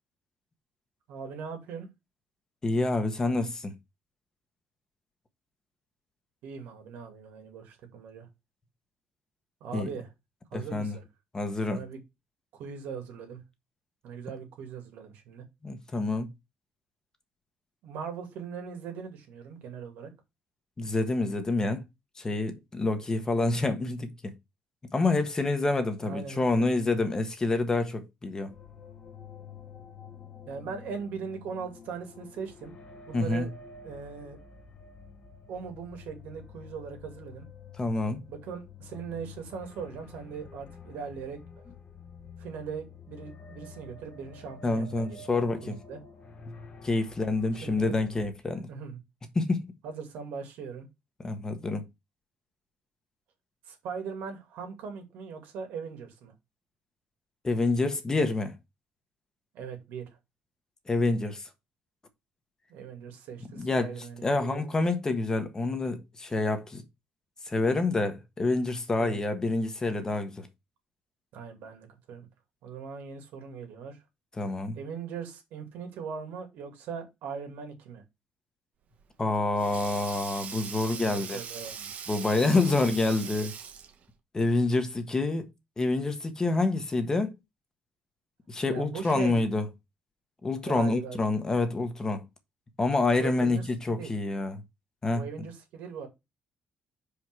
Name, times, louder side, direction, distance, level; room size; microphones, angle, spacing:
voice 1, 1.1-1.9 6.4-8.3 9.6-10.1 10.5-11.1 11.7-12.0 12.5-13.4 14.0-15.5 17.8-20.1 26.0-27.0 30.5-32.7 33.1-33.5 33.8-34.4 35.5-37.5 38.3-41.4 42.4-46.0 47.6-47.9 48.7-49.0 49.8-50.9 53.7-56.3 59.5-60.2 62.7-64.7 69.0-69.2 71.3-72.3 72.6-74.0 74.8-78.0 80.7-81.9 82.3-82.8 83.2-83.4 88.7-89.4 90.6-91.2 93.2-94.1 95.1-96.1, right 6 dB, 85° right, 2.5 m, -40 dB
voice 2, 2.6-3.8 9.7-9.9 10.5-10.9 11.3-11.8 15.6-16.3 20.8-21.8 22.2-24.3 24.9-28.5 33.1-33.5 37.8-38.2 44.6-45.8 46.8-48.7 49.3-49.6 51.2-51.8 57.4-58.5 60.9-61.5 63.6-63.9 64.2-66.8 67.5-70.5 74.4-74.8 79.2-81.4 82.1-83.5 84.3-85.5 85.8-87.3 88.5-89.7 90.4-92.2 92.8-94.6 95.0-95.2, left 2 dB, 20° left, 1.3 m, -27 dB
sound 1, 28.5-48.3, left 5 dB, 40° left, 1.5 m, -48 dB
Sink (filling or washing), 78.9-84.1, right 7 dB, 55° right, 1.2 m, -41 dB
5.2 x 5.0 x 6.1 m
cardioid pair, 125°, 3 cm